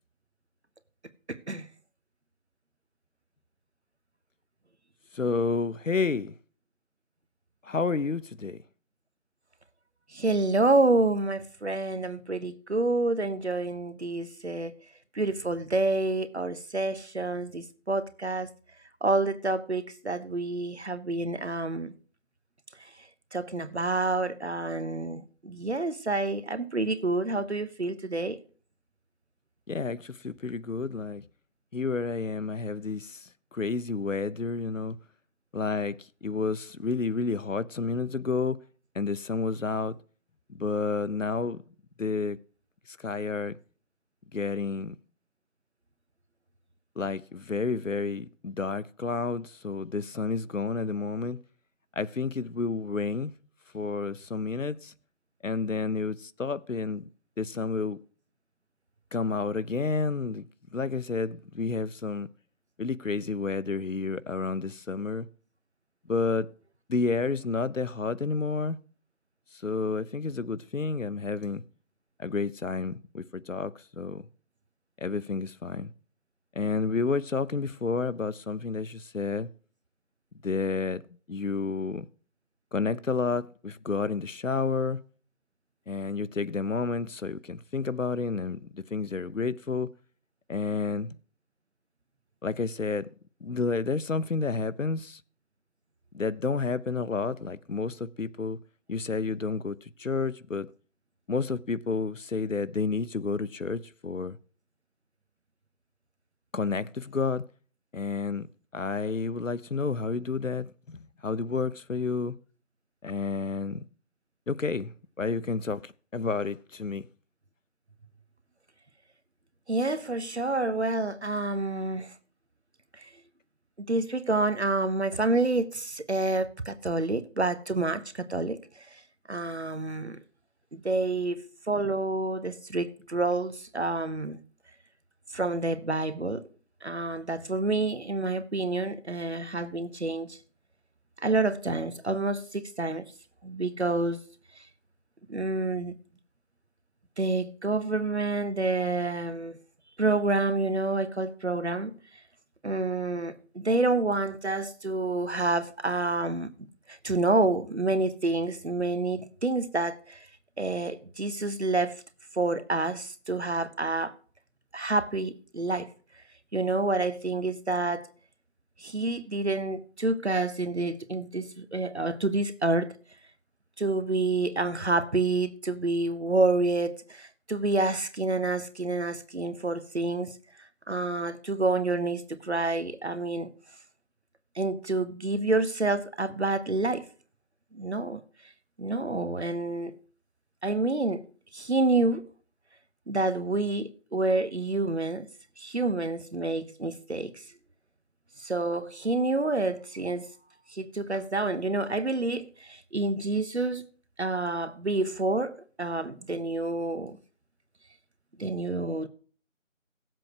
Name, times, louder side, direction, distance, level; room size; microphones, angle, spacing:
voice 1, 1.3-1.7 10.1-14.7 15.1-18.5 19.0-21.9 23.3-28.4 119.7-122.1 123.0-123.1 123.8-128.9 129.3-130.2 130.7-134.4 135.3-136.5 136.8-140.4 141.2-143.0 143.4-144.2 145.3-145.9 147.2-149.6 150.0-152.0 152.6-160.3 160.6-162.0 162.3-164.1 164.7-165.9 166.5-168.1 168.8-172.9 173.8-180.3 180.9-183.5 184.5-187.1 187.7-188.2 188.8-190.0 190.6-191.2 191.5-192.3 193.1-195.3 195.6-197.4 198.4-200.3 200.7-203.9 204.2-207.2 208.4-209.1, right 2 dB, 60° right, 1.3 m, -28 dB
voice 2, 5.1-6.3 7.6-8.6 29.7-31.2 31.7-35.0 35.5-38.6 38.9-40.0 40.6-41.6 42.0-42.4 42.9-43.6 44.3-45.0 47.0-51.4 52.0-53.3 53.7-54.9 55.4-57.0 57.4-58.0 59.1-62.3 62.8-65.3 66.1-66.5 66.9-68.8 69.5-71.6 72.2-74.2 75.0-75.9 76.6-79.5 80.4-81.0 81.3-82.1 82.7-85.0 85.9-89.9 90.5-91.1 92.4-93.1 93.4-95.2 96.1-98.6 98.9-100.7 101.3-104.4 106.5-107.4 107.9-108.5 108.7-112.3 113.0-113.8 114.5-114.9 115.2-117.1, left 4 dB, 75° left, 0.8 m, -30 dB
16.5 x 7.7 x 4.8 m
figure-of-eight pair, 170°, 38 cm